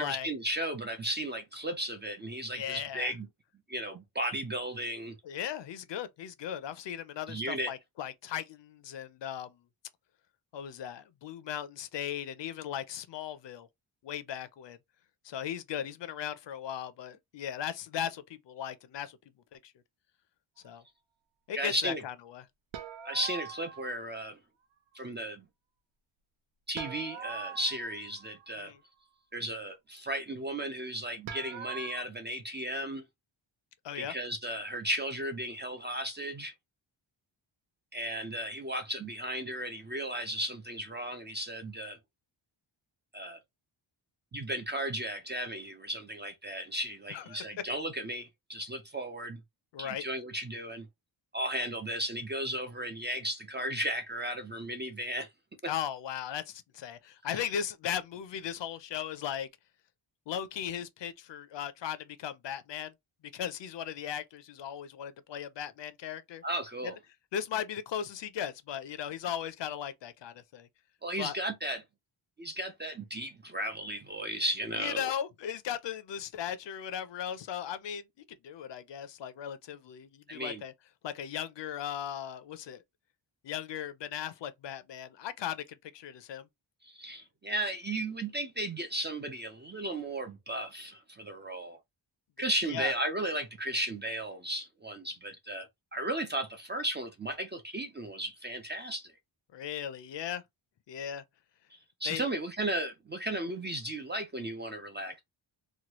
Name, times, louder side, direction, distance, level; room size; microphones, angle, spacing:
voice 1, 0.0-3.3 3.7-5.2 7.3-7.7 21.5-22.0 23.0-24.4 24.9-25.5 26.7-28.7 29.3-33.0 33.9-36.5 37.9-42.0 43.1-43.4 44.3-49.4 49.8-50.9 51.3-55.3 55.6-55.7 66.4-67.0 71.0-71.8 72.4-75.1 80.3-80.6 86.8-91.8 92.4-95.7 95.9-99.1 101.7-105.2, right 1 dB, 25° right, 0.3 m, -35 dB
voice 2, 2.5-3.1 5.2-9.6 10.5-13.7 14.0-14.8 15.2-19.2 19.5-19.7 20.6-20.8 21.5-22.4 28.6-28.8 33.8-34.1 47.1-47.4 49.7-50.0 55.7-59.5 60.3-62.9 63.3-66.4 67.3-70.7 71.2-71.4 74.7-78.0 78.4-80.7 81.0-82.8 83.4-85.6 85.9-86.5 92.7-92.9 99.5-100.4 100.9-101.2 102.0-102.3, left 9 dB, 60° left, 0.5 m, -37 dB
sound 1, 22.7-24.1 26.8-28.7 31.3-32.0, right 7 dB, 75° right, 0.6 m, -43 dB
3.1 x 2.2 x 2.9 m
wide cardioid pair, 170°, 48 cm